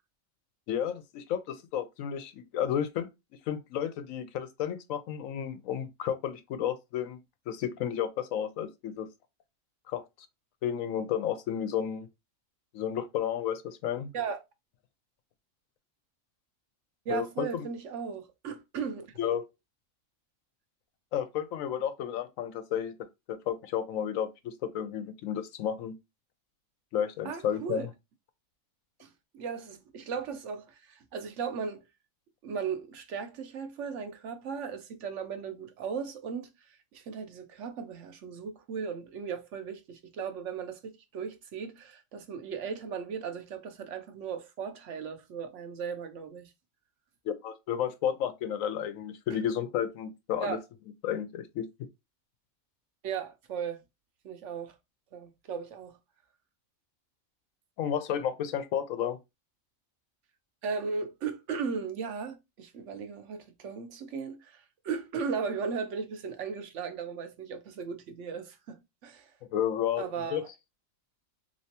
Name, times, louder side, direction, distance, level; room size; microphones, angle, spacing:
voice 1, 0.7-3.1 3.5-7.2 7.5-9.1 9.9-10.0 10.6-12.1 12.7-14.1 17.1-17.7 19.2-19.4 21.1-22.9 23.3-25.9 26.9-27.9 47.2-50.6 51.0-51.6 57.8-59.2 69.5-70.4, left 9 dB, 80° left, 1.0 m, -32 dB
voice 2, 17.1-19.1 27.2-27.9 29.0-29.1 29.3-31.8 32.4-36.5 36.9-46.5 50.4-50.6 53.0-53.8 54.2-54.7 55.1-56.0 60.6-69.3 70.0-70.5, right 6 dB, 70° right, 1.0 m, -36 dB
3.3 x 3.0 x 2.8 m
omnidirectional pair, 1.4 m